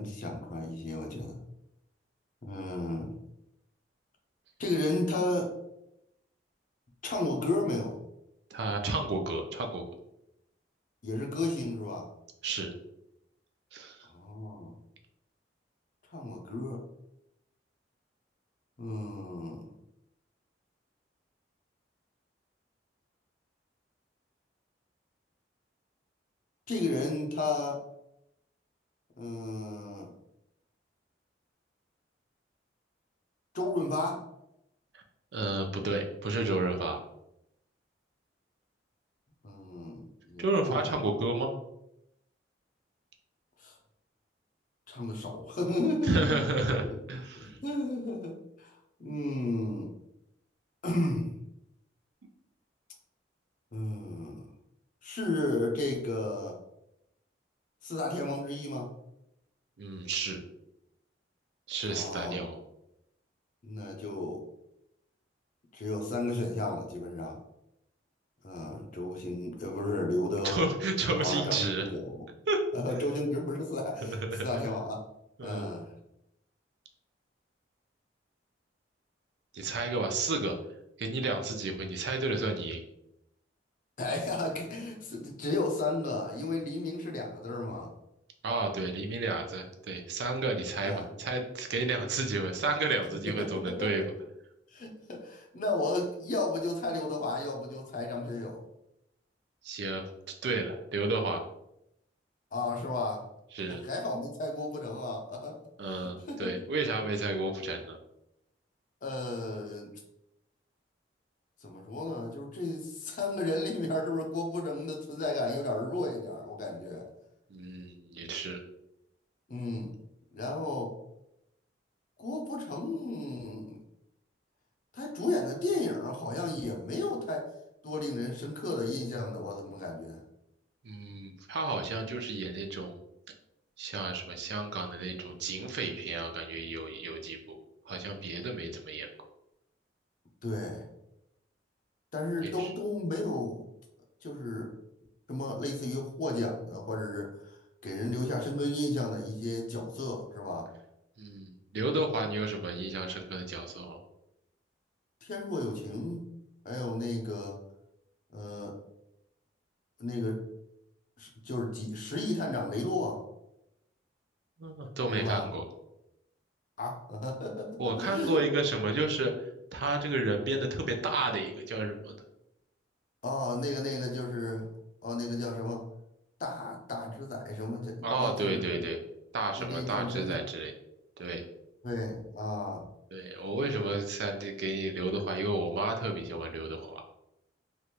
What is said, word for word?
想出来一些，我觉得，嗯，这个人他唱过歌没有？他唱过歌，唱过歌，也是歌星是吧？是哦，唱过歌，嗯，这个人他，嗯，周润发，呃，不对，不是周润发。嗯，周润发唱过歌吗？唱的少，嗯嗯，是这个四大天王之一吗？嗯，是是四大天王。好，那就只有三个选项了，基本上，啊，周星，呃，不是刘周德周华、张学星驰。友，呃，周星驰不是四大四大天王啊，嗯，嗯，你猜一个吧，四个，给你两次机会，你猜对了算你赢。哎呀，给是只有三个，因为黎明是两个字儿嘛，啊，对，黎明俩字，对，三个你猜吧，对呀，猜给你两次机会，三个两次机会总能对吧？那我要不就猜刘德华，要不就猜张学友行，对了，刘德华啊，是吧？是，还好没猜郭富城啊。嗯，对，为啥没猜郭富城呢？呃，怎么说呢？就是这三个人里面儿是不是郭富城的存在感有点儿弱一点儿我感觉。嗯，也是，嗯，然后郭富城他主演的电影儿好像也没有太多令人深刻的印象的，我怎么感觉？嗯，他好像就是演那种像什么香港的那种警匪片啊，感觉有有几部，好像别的没怎么演过，对，但是也是，都都没有，就是什么类似于获奖的，或者是给人留下深刻印象的一些角色，是吧？嗯，刘德华，你有什么印象深刻的角色吗？天若有情，还有那个呃那个是就是几十亿探长雷洛，嗯，都没看是吧？过。啊，我看过一个什么，就是他这个人变得特别大的一个叫什么的？哦，那个那个就是哦，那个叫什么大大只仔什么这哦，类似于对对对，大什么大只那那种仔之类的。对对啊。对，我为什么才得给你刘德华？因为我妈特别喜欢刘德华。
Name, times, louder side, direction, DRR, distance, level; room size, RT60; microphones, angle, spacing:
voice 1, 0.0-1.4 2.4-3.2 4.6-5.6 7.0-8.0 11.0-12.1 14.1-14.7 16.1-16.8 18.8-19.7 26.7-27.8 29.2-30.1 33.5-34.3 39.4-40.9 43.6-43.8 44.9-46.4 47.4-48.7 49.0-49.9 50.8-51.4 53.7-54.5 55.0-56.6 57.8-58.9 61.8-62.5 63.6-64.4 65.7-67.4 68.4-70.6 71.2-72.3 72.7-75.0 75.4-75.9 84.0-87.9 90.8-91.1 93.2-94.0 94.7-98.6 102.5-103.3 103.8-105.6 106.0-106.5 109.0-109.9 111.6-117.1 119.5-119.9 120.3-120.9 122.2-123.8 124.9-127.5 127.8-130.2 140.4-140.9 142.1-143.7 144.2-144.7 145.3-147.6 147.8-150.7 155.2-156.3 156.6-157.6 158.3-158.8 160.0-160.5 161.2-163.2 165.1-165.5 166.8-168.4 173.2-174.7 175.0-175.8 176.4-178.8 179.6-180.4 181.8-182.9, left 2 dB, 45° left, 2 dB, 0.6 m, -33 dB
voice 2, 8.5-9.8 12.4-12.7 13.7-14.0 35.3-37.0 40.4-41.5 46.0-47.6 59.8-60.4 61.7-62.6 70.4-71.9 72.5-72.6 74.0-74.5 75.4-75.7 79.5-80.5 81.0-82.8 88.4-94.0 99.6-100.1 100.4-101.4 103.5-103.8 105.8-108.0 117.5-118.6 130.8-133.0 133.8-137.6 137.9-139.1 142.4-142.7 151.2-154.0 164.6-165.6 167.8-169.3 169.7-172.1 178.0-179.0 179.3-180.7 181.2-181.4 183.1-187.0, right 2 dB, 65° right, 4 dB, 0.5 m, -32 dB
3.3 x 2.5 x 2.8 m, 0.82 s
head